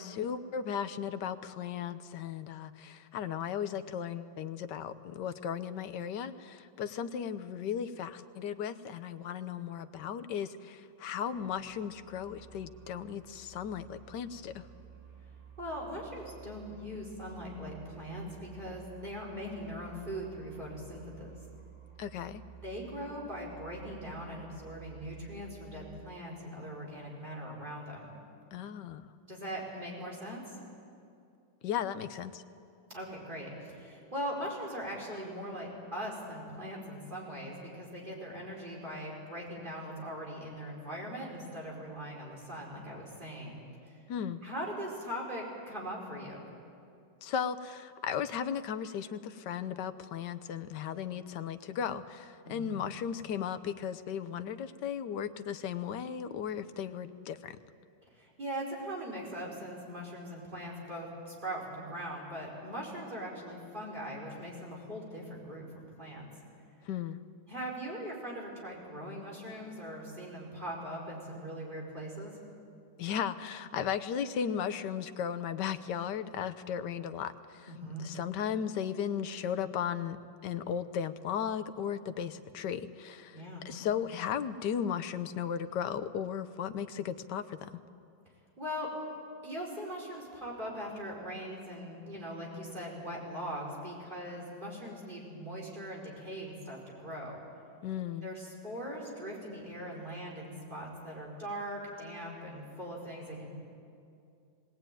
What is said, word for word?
super passionate about plants, and uh, I don't know, I always like to learn things about what's growing in my area. But something I'm really fascinated with and I want to know more about is how mushrooms grow if they don't need sunlight like plants do. Well, mushrooms don't use sunlight like plants because they aren't making their own food through photosynthesis. Okay. They grow by breaking down and absorbing nutrients from dead plants and other organic matter around them. Oh. Does that make more sense? Yeah, that makes sense. Okay, great. Well, mushrooms are actually more like us than plants in some ways because they get their energy by breaking down what's already in their environment instead of relying on the sun, like I was saying. Hmm. How did this topic come up for you? So, I was having a conversation with a friend about plants and how they need sunlight to grow. And mushrooms came up because they wondered if they worked the same way or if they were different. Yeah, it's a common mix-up since mushrooms and plants both sprout from the ground, but mushrooms are actually fungi, which makes them a whole different group from plants. Hmm. Have you or your friend ever tried growing mushrooms or seen them pop up in some really weird places? Yeah, I've actually seen mushrooms grow in my backyard after it rained a lot. Hmm. Sometimes they even showed up on an old damp log or at the base of a tree. Yeah. So, how do mushrooms know where to grow or what makes a good spot for them? Well, you'll see mushrooms pop up after it rains and, you know, like you said, wet logs because mushrooms need moisture and decaying stuff to grow. Mm. Their spores drift in the air and land in spots that are dark, damp, and full of things they can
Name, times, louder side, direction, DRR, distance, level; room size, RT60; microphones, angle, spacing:
voice 1, 0.0-14.7 22.0-22.4 28.5-29.0 31.6-32.4 44.1-44.4 47.2-57.6 66.8-67.2 73.0-77.7 78.0-80.2 80.4-83.4 83.6-87.7 97.8-98.3, left 8 dB, 65° left, 11 dB, 1.4 m, -36 dB
sound 1, 11.3-26.0, right 8 dB, 70° right, 3.4 m, -53 dB
voice 2, 15.6-21.3 22.6-28.1 29.3-30.4 32.9-43.6 43.9-44.0 44.4-46.4 52.4-52.8 58.1-66.2 67.5-72.3 77.7-78.1 83.3-83.6 88.6-88.9 89.4-97.4 98.2-103.5, equal, 25° right, -3 dB, 4.8 m, -40 dB
20.5 x 19.0 x 9.1 m, 2.5 s
omnidirectional pair, 2.1 m